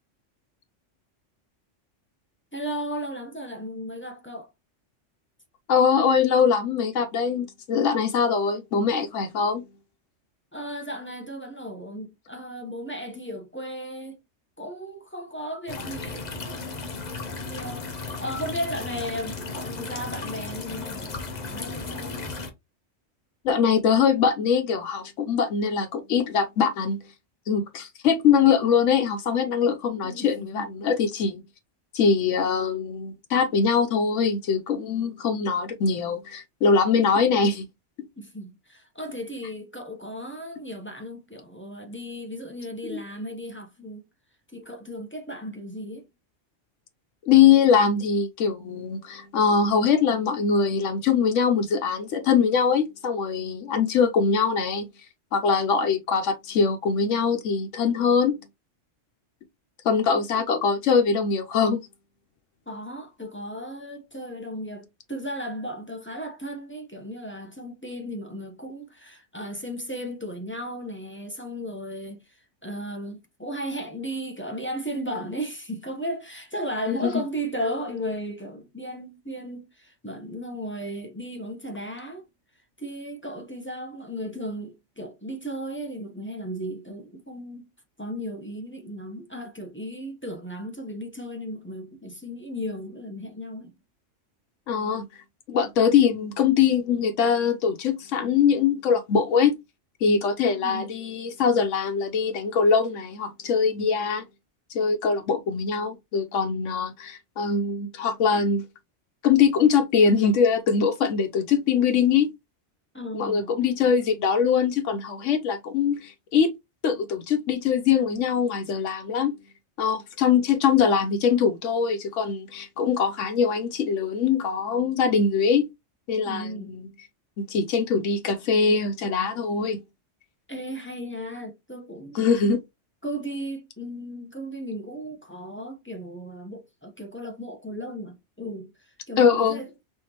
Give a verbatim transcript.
Hello, lâu lắm rồi lại mới gặp cậu. Ờ, ôi lâu lắm mới gặp đây. Dạo này sao rồi? Bố mẹ khỏe không? Ờ, Dạo này tôi vẫn ổn. Ờ, Bố mẹ thì ở quê cũng không có việc gì nhiều. Ờ, Không biết dạo này cậu thì sao, bạn bè như thế nào? Ai chơi sao? Dạo này tớ hơi bận đi, kiểu học cũng bận nên là cũng ít gặp bạn. Ừ, hết năng lượng luôn ấy, học xong hết năng lượng không nói chuyện với bạn nữa thì chỉ chỉ uh, chat với nhau thôi chứ cũng không nói được nhiều. Lâu lắm mới nói này. Ờ, Thế thì cậu có nhiều bạn không? Kiểu đi, ví dụ như là đi làm hay đi học thì cậu thường kết bạn kiểu gì ấy? Đi làm thì kiểu ờ, hầu hết là mọi người làm chung với nhau một dự án sẽ thân với nhau ấy, xong rồi ăn trưa cùng nhau này, hoặc là gọi quà vặt chiều cùng với nhau thì thân hơn. Còn cậu sao, cậu có chơi với đồng nghiệp không? Có, tớ có chơi với đồng nghiệp. Thực ra là bọn tớ khá là thân ấy, kiểu như là trong team thì mọi người cũng uh, xem xem tuổi nhau nè, xong rồi ờ, cũng hay hẹn đi kiểu đi ăn xiên bẩn ấy. Không biết, chắc là mỗi công ty tớ mọi người kiểu đi ăn xiên bẩn xong rồi đi bóng chà đá. Thì cậu thì sao? Mọi người thường kiểu đi chơi ấy, thì mọi người hay làm gì? Tớ cũng không có nhiều ý định lắm, à, kiểu ý tưởng lắm cho việc đi chơi nên mọi người cũng phải suy nghĩ nhiều mỗi lần hẹn nhau này. Ờ, bọn tớ thì công ty người ta tổ chức sẵn những câu lạc bộ ấy, thì có thể Ừ. là đi sau giờ làm là đi đánh cầu lông này, hoặc chơi bia, chơi câu lạc bộ cùng với nhau. Rồi còn ờ, ờm, hoặc là công ty cũng cho tiền từ từng bộ phận để tổ chức team building ý, Ờ, mọi người cũng đi chơi dịp đó luôn, chứ còn hầu hết là cũng ít tự tổ chức đi chơi riêng với nhau ngoài giờ làm lắm. Ờ, trong trong giờ làm thì tranh thủ thôi, chứ còn cũng có khá nhiều anh chị lớn có gia đình rồi ấy, nên ừ. là chỉ tranh thủ đi cà phê trà đá thôi. Ê, hay nha, tôi cũng công ty ừm, công ty mình cũng có kiểu ờ, bộ ờ, kiểu câu lạc bộ cầu lông à. Ừ, kiểu Ừ, mọi người ừ. sẽ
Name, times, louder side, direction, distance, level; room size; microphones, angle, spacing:
voice 1, 2.5-4.5 10.5-14.2 14.6-16.9 17.4-17.9 18.2-21.2 21.5-22.2 30.0-30.7 38.2-44.0 44.5-46.1 60.1-60.5 62.7-72.4 72.6-82.2 82.8-87.7 88.0-93.7 100.4-100.9 112.9-113.5 126.2-126.7 130.5-132.3 133.0-138.7 139.1-139.7, equal, 10° left, 0.9 m, -35 dB
voice 2, 5.7-9.6 23.4-27.0 27.5-31.4 31.9-37.7 42.8-43.0 47.3-54.9 55.3-58.3 59.8-61.8 76.9-77.2 94.7-95.2 95.5-99.5 100.0-104.2 104.7-108.6 109.2-112.3 113.1-116.5 116.8-119.3 119.8-125.6 126.1-126.9 127.4-129.8 132.1-132.6 139.2-139.6, left 6 dB, 90° left, 1.0 m, -22 dB
sound 1, 15.7-22.5, left 3 dB, 40° left, 0.8 m, -35 dB
4.5 x 3.6 x 2.9 m
omnidirectional pair, 1.2 m